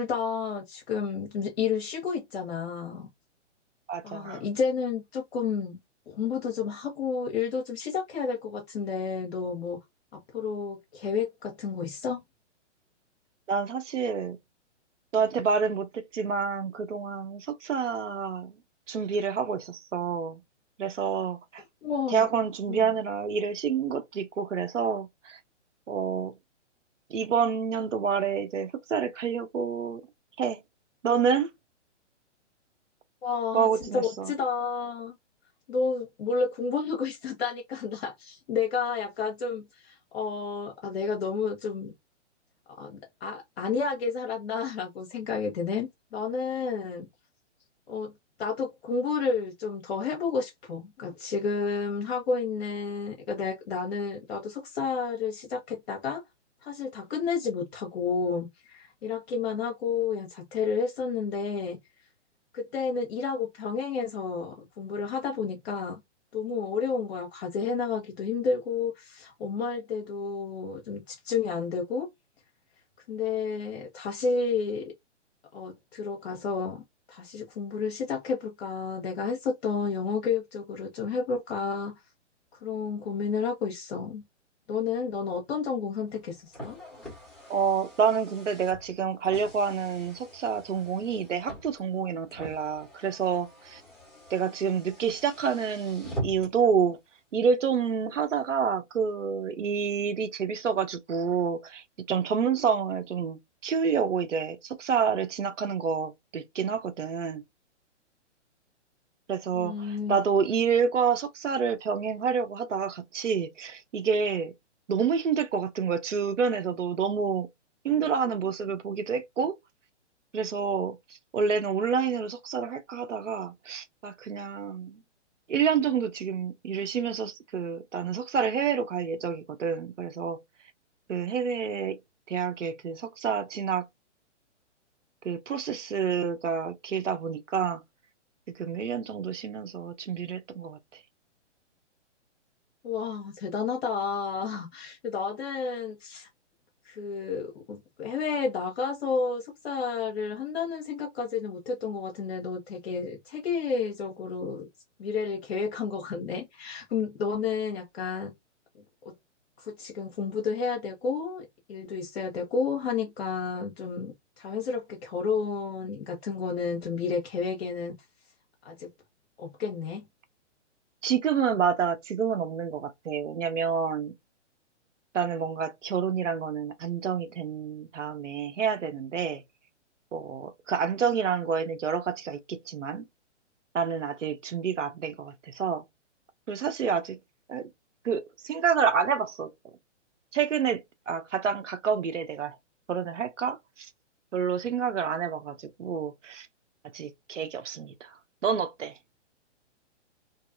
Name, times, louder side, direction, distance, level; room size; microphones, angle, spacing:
voice 1, 0.0-3.1 4.0-5.8 6.1-9.8 10.1-12.2 21.8-22.3 22.7-23.0 33.2-35.2 35.7-41.9 42.8-47.1 47.9-48.1 48.4-56.2 56.6-61.8 62.5-66.0 66.3-72.1 73.1-74.9 75.5-76.8 77.1-81.9 82.6-84.2 84.7-86.8 109.5-110.2 142.8-146.3 146.8-154.7 155.0-158.3 159.0-159.1 159.6-167.9 168.6-168.9 169.4-170.0, left 5 dB, 55° left, 0.8 m, -31 dB
voice 2, 3.9-4.4 13.5-14.4 15.1-18.6 18.9-20.4 20.8-21.6 22.1-25.4 25.9-26.4 27.1-30.0 30.4-30.6 31.0-31.5 33.5-34.3 87.5-93.8 94.3-97.0 97.3-107.4 109.3-114.5 114.9-117.5 117.8-119.5 120.3-121.0 121.3-125.0 125.5-130.4 131.1-132.0 132.3-133.9 135.2-137.8 138.6-140.8 171.0-174.1 175.1-179.4 180.1-183.0 183.7-185.8 186.5-187.2 187.5-187.6 188.0-189.5 190.3-192.6 192.9-193.9 194.3-196.5 196.9-198.1 198.4-199.0, right 6 dB, 85° right, 0.6 m, -28 dB
Car, 86.1-96.7, right 1 dB, ahead, 1.1 m, -43 dB
2.6 x 2.3 x 2.4 m
figure-of-eight pair, 130°, 36 cm